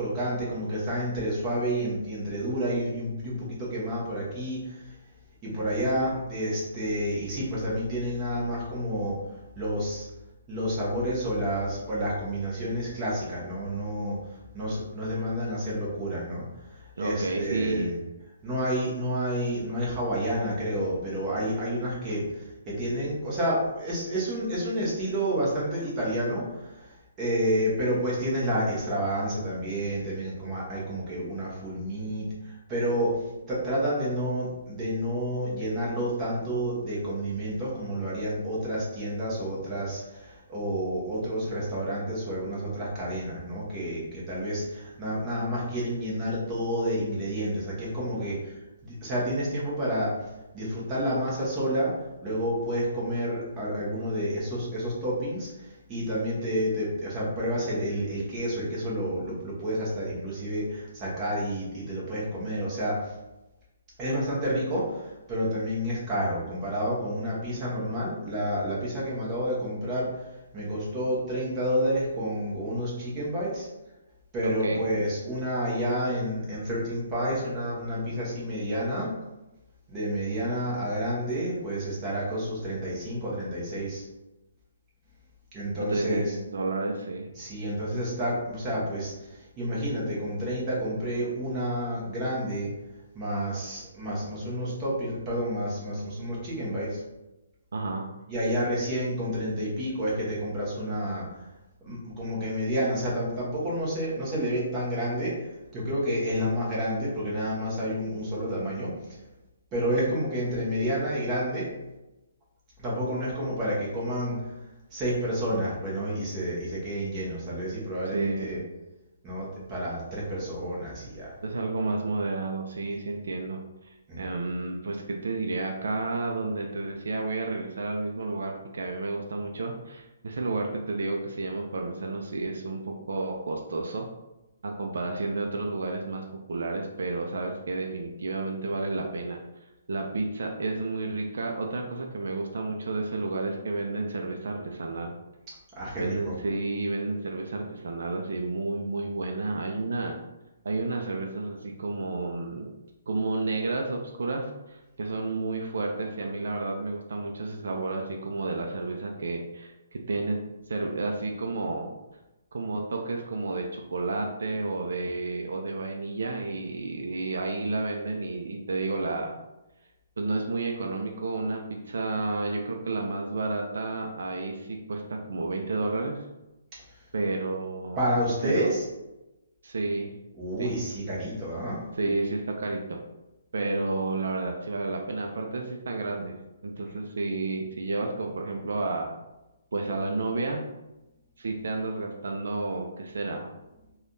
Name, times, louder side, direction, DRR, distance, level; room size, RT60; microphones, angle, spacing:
voice 1, 0.0-4.8 5.4-9.2 9.6-10.1 10.5-14.2 14.5-18.0 18.4-33.2 33.5-50.1 50.5-51.9 52.2-63.1 64.0-70.1 70.5-73.7 74.3-79.1 79.9-84.0 85.5-86.3 87.4-92.7 93.1-97.0 98.3-101.2 101.8-108.9 109.7-111.7 112.8-114.4 114.9-118.6 119.2-121.4 124.1-124.2 145.8-146.3 178.0-178.8 180.4-181.8, equal, 15° right, -6 dB, 0.9 m, -29 dB
voice 2, 17.0-17.9 74.4-74.8 85.9-87.3 97.7-98.1 118.1-118.6 121.4-123.6 123.8-134.1 134.6-139.4 139.9-145.1 145.9-150.2 150.6-152.7 153.1-160.4 160.7-161.9 162.5-169.3 170.2-176.2 177.1-178.0 178.4-178.7 179.6-180.1 180.6-180.7 181.9-183.0 183.5-186.3 186.6-189.1 189.7-190.6 191.4-193.5, right 3 dB, 75° right, 2 dB, 0.4 m, -31 dB
3.3 x 2.3 x 2.6 m, 0.99 s
hypercardioid pair, 170°, 0 cm